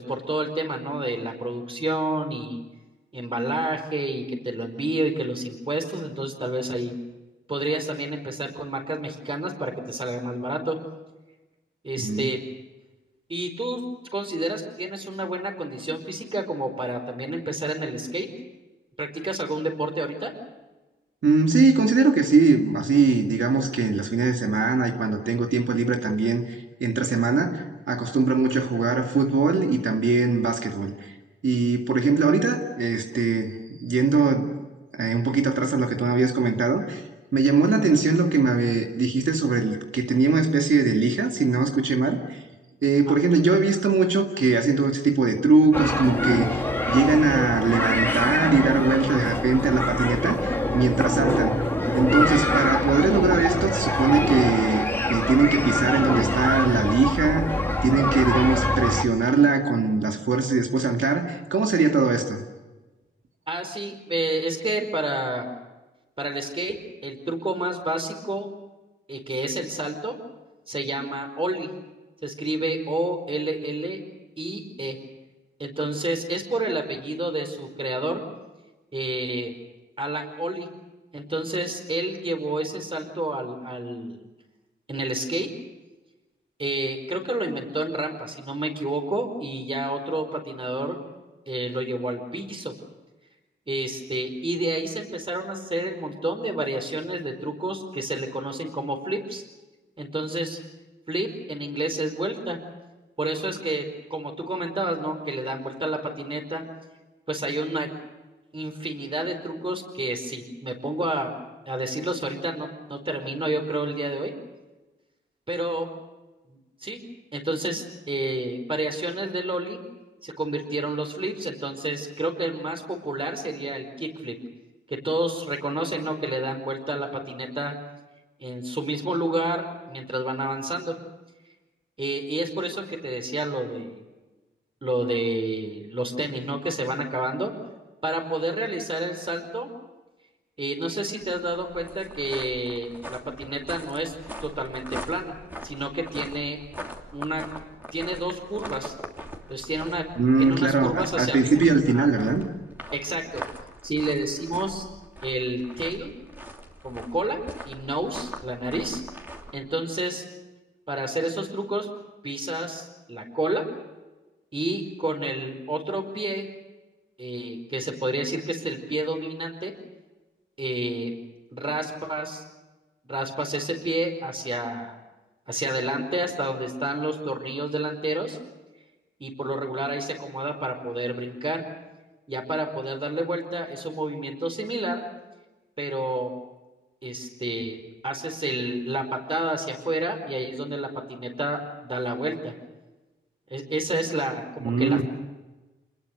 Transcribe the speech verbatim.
por todo el tema, ¿no? De la producción y embalaje y que te lo envío y que los impuestos, entonces tal vez ahí podrías también empezar con marcas mexicanas para que te salga más barato. Este, ¿y tú consideras que tienes una buena condición física como para también empezar en el skate? ¿Practicas algún deporte ahorita? Mm, sí, considero que sí, así digamos que en los fines de semana y cuando tengo tiempo libre también entre semana, acostumbro mucho a jugar fútbol y también básquetbol. Y por ejemplo, ahorita, este, yendo eh, un poquito atrás a lo que tú me habías comentado, me llamó la atención lo que me habe- dijiste sobre el que tenía una especie de lija, si no escuché mal. Eh, por ejemplo, yo he visto mucho que hacen todo este tipo de trucos, como que llegan a levantar y dar vuelta de repente a la patineta mientras saltan. Entonces, para poder lograr esto, se supone que eh, tienen que pisar en donde está la lija, tienen que, digamos, presionarla con las fuerzas y después saltar. ¿Cómo sería todo esto? Ah, sí, eh, es que para, para el skate el truco más básico, eh, que es el salto, se llama ollie. Se escribe O L L I E. Entonces es por el apellido de su creador, eh, Alan Ollie. Entonces él llevó ese salto al, al, en el skate. Eh, creo que lo inventó en rampa, si no me equivoco, y ya otro patinador eh, lo llevó al piso. Este, y de ahí se empezaron a hacer un montón de variaciones de trucos que se le conocen como flips. Entonces, flip en inglés es vuelta. Por eso es que, como tú comentabas, ¿no? Que le dan vuelta a la patineta, pues hay una infinidad de trucos que si me pongo a, a decirlos ahorita no, no termino, yo creo, el día de hoy. Pero sí, entonces eh, variaciones del ollie se convirtieron los flips. Entonces creo que el más popular sería el kickflip, que todos reconocen, ¿no? Que le dan vuelta a la patineta en su mismo lugar mientras van avanzando. Eh, y es por eso que te decía lo de, lo de los tenis, ¿no? Que se van acabando. Para poder realizar el salto, eh, no sé si te has dado cuenta que la patineta no es totalmente plana, sino que tiene, una, tiene dos curvas. Entonces tiene, una, Mm, tiene unas claro, curvas a- al hacia principio y al final, ¿verdad? Exacto. Si le decimos el tail como cola y nose, la nariz, entonces para hacer esos trucos pisas la cola y con el otro pie, eh, que se podría decir que es el pie dominante, eh, raspas, raspas ese pie hacia, hacia adelante hasta donde están los tornillos delanteros y por lo regular ahí se acomoda para poder brincar. Ya para poder darle vuelta es un movimiento similar, pero este, haces el, la patada hacia afuera y ahí es donde la patineta da la vuelta. Es- esa es la, como que la, Mm,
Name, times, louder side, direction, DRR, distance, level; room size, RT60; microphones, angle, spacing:
voice 1, 0.0-2.6 3.1-6.9 7.5-10.8 11.8-12.4 13.3-13.8 14.1-18.3 19.0-20.3 43.1-43.2 63.5-65.5 66.2-68.5 69.1-70.2 70.7-71.7 72.2-74.0 74.4-75.0 75.6-78.2 78.9-79.5 80.0-80.7 81.1-84.2 84.9-85.5 86.6-91.0 91.5-92.7 93.7-99.4 100.0-100.6 101.1-102.6 103.2-103.8 104.1-106.6 107.3-107.9 108.5-111.3 111.7-114.3 115.5-115.9 116.5-117.0 117.3-119.8 120.2-124.3 124.9-127.7 128.4-130.9 132.0-134.0 134.8-137.5 138.0-139.7 140.6-144.1 144.4-145.3 145.6-146.6 147.1-147.4 147.9-148.9 149.5-150.0 150.4-151.6 151.9-152.1 152.9-153.4 153.8-154.8 155.2-156.1 156.8-157.4 157.6-159.0 159.5-160.2 160.9-161.9 162.2-163.6 164.5-166.5 167.2-169.7 170.6-171.1 171.5-172.4 173.0-175.0 175.5-178.4 179.2-181.6 182.3-185.0 185.8-186.3 187.0-187.8 188.0-192.5 193.5-195.0, right 1 dB, 25° right, 6 dB, 5.0 m, -29 dB
voice 2, 12.0-12.3 21.2-31.1 31.4-34.5 34.9-37.0 37.3-42.4 42.8-57.5 57.8-62.4 150.2-152.4 194.6-195.0, right 4 dB, 85° right, 3 dB, 2.2 m, -21 dB
sound 1, 45.7-59.0, left 1 dB, 10° left, 2.1 m, -24 dB
sound 2, 141.2-159.6, equal, 10° right, 2.9 m, -41 dB
28.5 x 21.5 x 6.7 m, 1.1 s
wide cardioid pair, 115°, 19 cm